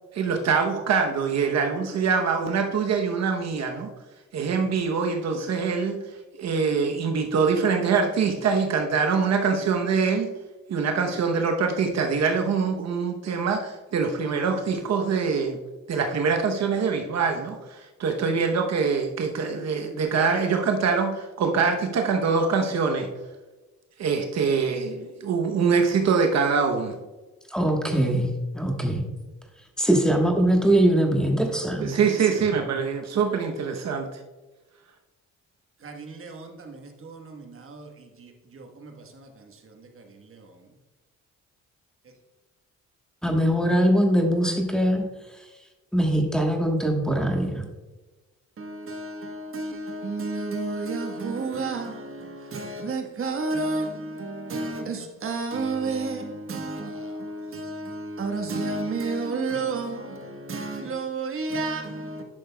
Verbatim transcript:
y lo estaba buscando, y el álbum se llama Una tuya y una mía, ¿no? Es en vivo, y entonces él eh, invitó diferentes artistas y cantaron una canción de él y una canción del otro artista. Dígale un, un tema de los primeros discos de, de las primeras canciones de Bisbal, ¿no? Entonces estoy viendo que, que de, de cada, ellos cantaron, con cada artista cantó dos canciones, este, un, un éxito de cada uno. Ok, ok. Sí, se llama Una tuya y una mía, interesante. Sí, sí, sí, me parece súper interesante. Karim León también estuvo nominado, y Yoko me pasó una canción de Karim León. A mejor álbum de música mexicana contemporánea.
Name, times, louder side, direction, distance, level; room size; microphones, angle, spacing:
voice 1, 0.1-3.9 4.3-6.0 6.4-10.3 10.7-15.6 15.9-23.1 24.0-26.9 31.8-34.1, right 5 dB, 60° right, 0.9 m, -24 dB
voice 2, 27.5-29.1 29.8-32.0 43.2-45.0 45.9-47.6, right 1 dB, ahead, 1.2 m, -22 dB
voice 3, 35.8-40.5 48.6-62.2, right 3 dB, 45° right, 1.3 m, -32 dB
10.5 x 6.5 x 2.3 m
cardioid pair, 90°, 30 cm